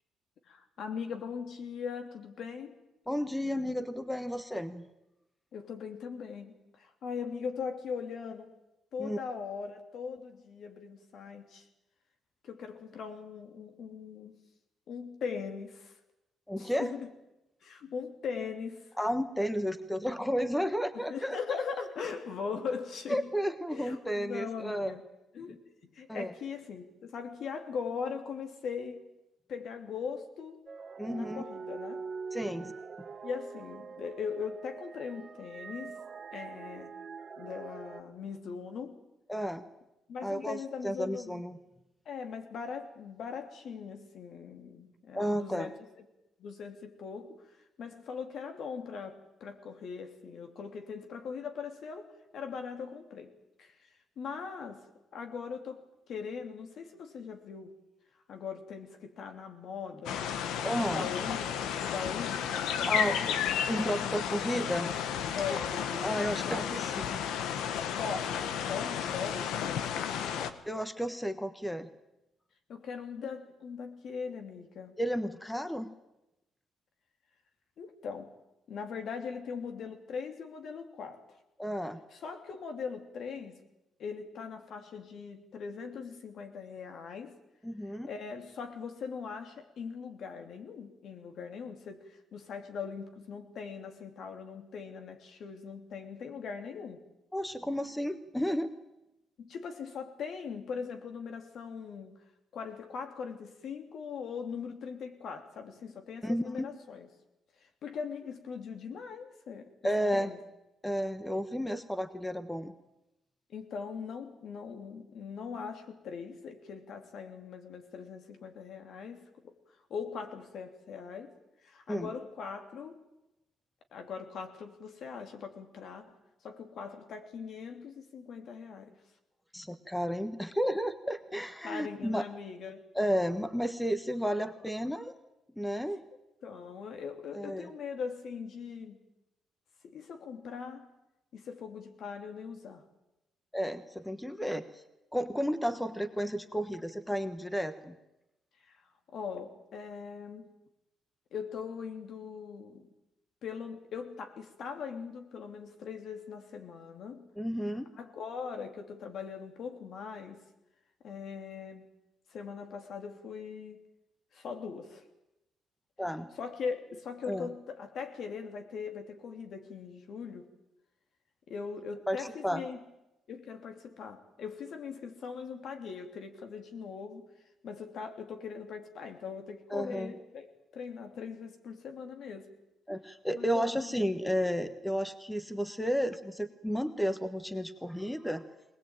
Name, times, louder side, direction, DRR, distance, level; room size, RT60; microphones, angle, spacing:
voice 1, 0.5-2.8 5.5-8.5 8.9-11.7 12.4-14.4 14.9-16.0 16.6-17.1 17.6-19.0 20.9-23.3 23.7-25.0 25.3-29.0 29.5-30.6 31.1-32.0 33.2-36.0 36.3-36.9 37.4-39.0 40.1-41.4 42.0-46.0 46.4-53.3 53.6-54.9 55.1-57.7 58.3-60.3 60.9-63.4 65.3-65.8 66.1-66.7 67.9-70.6 72.7-75.0 77.8-78.3 78.7-81.4 82.1-83.6 84.0-87.4 87.8-97.0 99.4-102.2 102.5-107.1 107.6-109.7 110.1-110.4 113.5-119.5 119.9-121.3 121.6-123.0 123.9-126.2 126.4-128.9 131.6-132.8 136.4-139.0 139.8-140.9 141.3-142.8 148.6-148.8 149.1-150.5 151.3-152.9 153.4-157.3 158.0-160.4 161.0-161.9 162.3-163.8 164.3-165.0 166.3-170.5 171.5-172.8 173.3-177.3 177.6-180.5 180.7-182.5 183.3-183.9, left 6 dB, 65° left, 6 dB, 3.1 m, -40 dB
voice 2, 3.1-4.9 9.0-9.2 16.5-16.9 19.0-21.6 23.1-24.9 26.1-26.3 31.0-31.4 32.3-32.7 39.3-39.6 40.2-41.6 45.1-45.7 60.6-61.1 62.9-63.2 63.7-64.9 65.9-67.2 70.7-71.9 75.0-75.9 81.6-82.0 87.6-88.1 97.3-98.7 106.2-106.7 109.8-110.3 110.8-112.7 121.9-122.1 129.5-132.2 132.9-135.2 135.6-136.0 137.4-137.7 143.5-144.6 145.1-147.9 157.4-157.9 166.0-166.3 167.3-167.5 172.1-172.6 179.7-180.1 182.9-188.4, equal, 5° left, 11 dB, 1.3 m, -32 dB
sound 1, 30.7-38.0, right 5 dB, 40° right, 1.5 m, -44 dB
sound 2, 60.1-70.5, left 8 dB, 85° left, 1.3 m, -32 dB
21.0 x 20.0 x 9.1 m, 0.93 s
cardioid pair, 90°, 0 cm